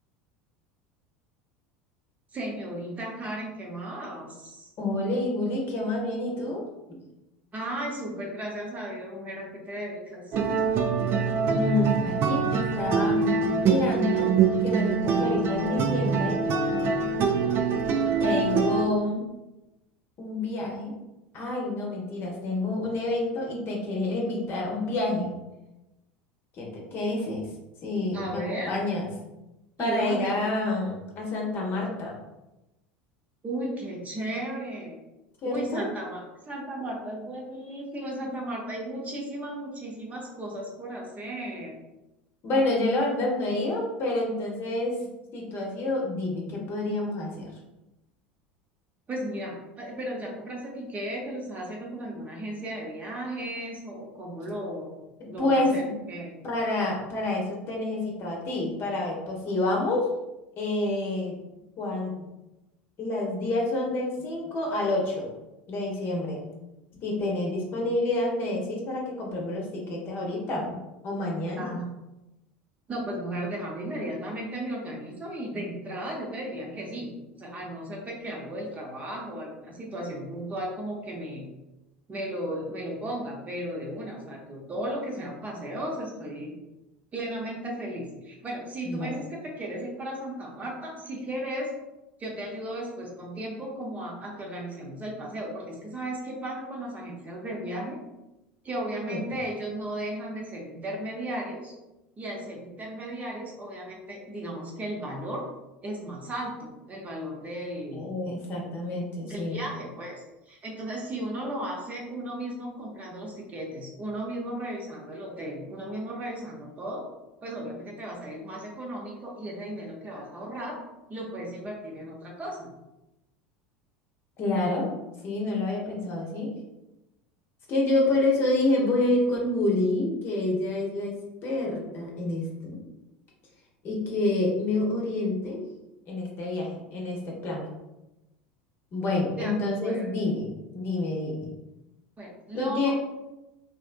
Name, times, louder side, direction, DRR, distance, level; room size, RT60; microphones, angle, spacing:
voice 1, 2.3-4.7 7.5-10.3 28.1-28.7 29.8-30.3 33.4-35.0 35.4-41.7 49.1-54.9 55.3-56.4 71.6-71.9 72.9-77.1 77.4-81.5 82.1-86.5 87.1-91.7 92.2-98.0 98.6-101.7 102.2-105.4 105.8-108.0 108.9-117.1 117.4-120.8 121.1-122.7 139.4-139.5 139.8-140.1 142.2-142.9, right 1 dB, 25° right, -1 dB, 0.8 m, -35 dB
voice 2, 4.8-7.0 11.5-13.3 13.6-14.3 14.6-16.4 18.2-19.2 20.2-20.9 21.3-25.3 26.6-27.5 27.8-29.1 29.8-32.2 35.4-35.9 42.4-45.0 45.3-47.5 55.2-56.0 56.4-60.1 60.6-61.3 61.8-62.1 63.0-65.3 65.7-66.4 67.0-70.8 71.0-71.8 88.8-89.2 99.1-99.2 107.9-109.6 124.4-124.9 125.2-126.5 127.7-132.8 133.8-135.6 136.1-137.7 138.9-141.5 142.5-142.9, left 2 dB, 40° left, -2 dB, 0.9 m, -28 dB
sound 1, 10.3-18.9, right 5 dB, 40° right, 0.4 m, -24 dB
3.3 x 2.6 x 2.5 m, 0.98 s
figure-of-eight pair, 75°, 6 cm